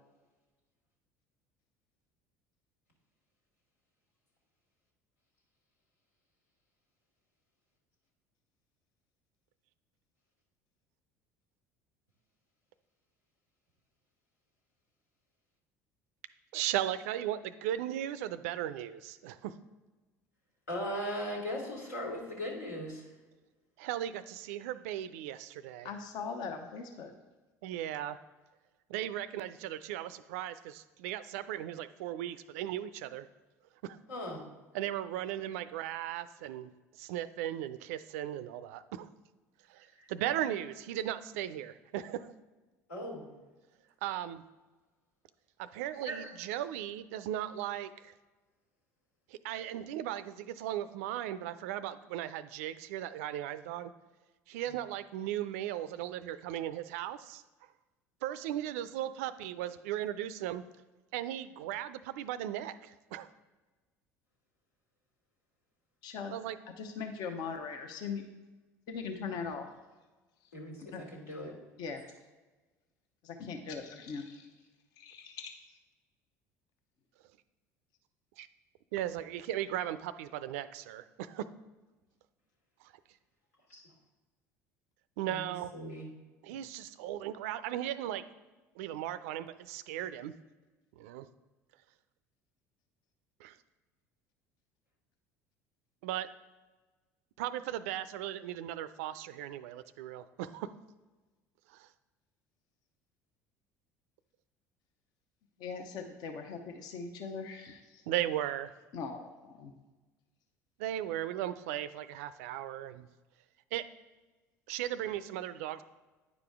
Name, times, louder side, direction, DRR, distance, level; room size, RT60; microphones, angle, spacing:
voice 1, 16.5-19.5 23.8-25.9 27.6-28.2 28.9-33.3 33.8-34.0 34.7-36.7 37.0-39.1 39.7-42.3 44.0-44.4 45.6-48.1 49.3-53.9 54.5-57.4 58.2-60.6 61.1-63.3 66.3-66.6 78.4-78.5 78.9-81.4 85.2-85.7 86.4-88.2 88.8-90.3 91.0-91.3 93.4-93.6 96.0-96.3 97.4-100.7 101.7-101.9 108.1-108.7 110.8-113.1 113.7-113.8 114.7-115.8, right 12 dB, 70° right, 14 dB, 0.4 m, -37 dB
voice 2, 20.7-23.1 34.1-34.4 40.0-40.1 42.9-43.3 46.0-46.3 70.5-71.5 83.7-83.8 85.3-86.1, equal, 85° left, -2 dB, 2.0 m, -38 dB
voice 3, 25.8-27.1 66.0-66.4 66.8-68.2 68.9-69.7 70.8-71.0 71.8-72.1 73.2-74.5 75.0-75.8 105.6-108.0 108.9-109.7, left 5 dB, 55° left, 5 dB, 0.8 m, -40 dB
9.4 x 5.0 x 3.5 m, 1.2 s
hypercardioid pair, 70°, 8 cm